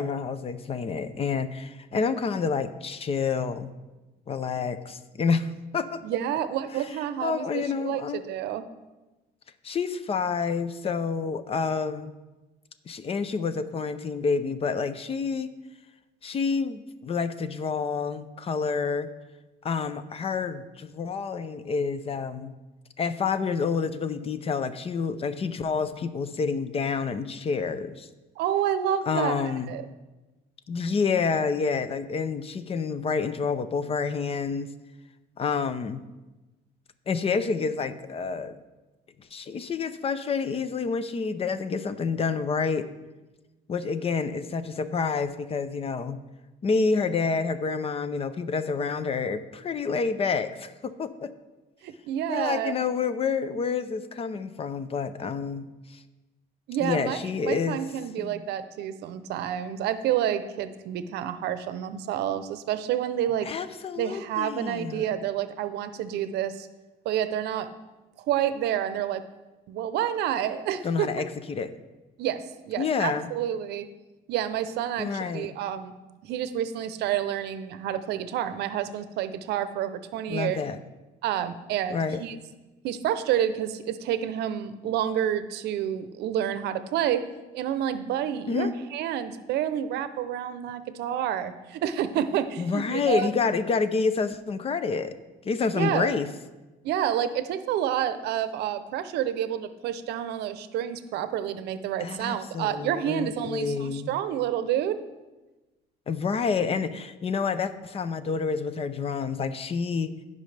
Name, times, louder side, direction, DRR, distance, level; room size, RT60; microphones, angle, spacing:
voice 1, 0.0-3.7 4.3-6.0 6.7-7.0 7.2-8.2 9.6-12.1 12.9-15.5 16.2-19.1 19.6-22.5 23.0-28.1 29.1-29.7 30.7-34.7 35.4-36.0 37.1-38.6 39.3-42.9 43.7-46.2 46.6-51.3 52.3-56.0 56.8-57.8 58.2-58.4 63.4-65.1 70.8-71.7 72.8-73.3 75.0-75.5 80.3-80.8 81.9-82.2 88.5-88.8 92.6-95.1 95.4-96.3 102.0-104.1 106.1-110.1, left 5 dB, 35° left, 12 dB, 0.6 m, -28 dB
voice 2, 6.0-8.6 28.4-29.8 51.8-52.8 56.7-63.5 64.0-66.7 67.0-67.7 68.3-69.2 69.7-71.1 72.2-73.9 74.3-75.9 76.2-80.6 81.2-82.4 82.8-87.2 87.5-93.3 95.8-96.1 96.8-105.0, right 10 dB, 80° right, 12 dB, 0.6 m, -29 dB
15.5 x 5.3 x 3.3 m, 1.1 s
cardioid pair, 110°, 17 cm